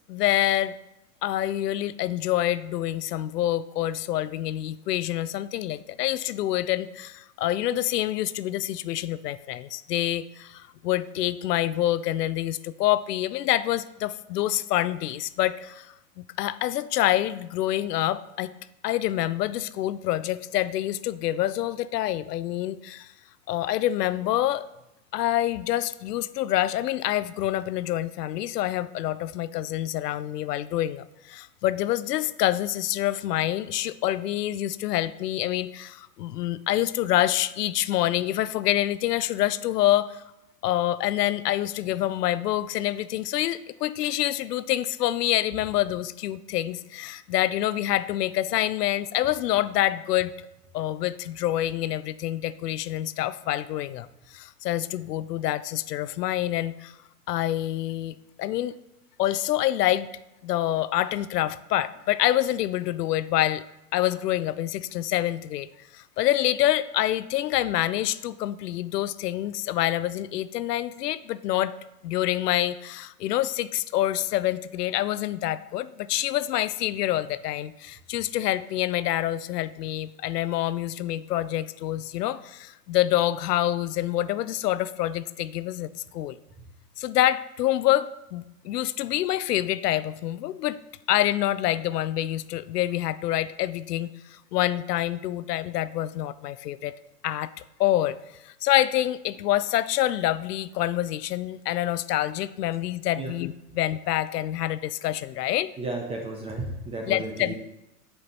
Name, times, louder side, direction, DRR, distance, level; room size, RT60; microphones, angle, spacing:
voice 1, 0.1-0.7 1.2-15.9 16.4-18.5 18.8-23.1 23.5-24.7 25.1-40.2 40.6-50.3 50.7-54.1 54.3-56.9 57.3-58.7 59.2-60.1 60.4-63.6 63.9-65.7 65.9-71.7 72.0-85.9 86.1-86.4 87.0-90.8 91.1-97.0 97.2-97.5 97.8-98.2 98.4-105.7 107.1-107.5, left 13 dB, 70° left, 16 dB, 0.5 m, -26 dB
voice 2, 105.8-107.5, right 2 dB, 10° right, 1 dB, 0.5 m, -33 dB
6.5 x 4.6 x 5.4 m, 0.93 s
hypercardioid pair, 120°, 49 cm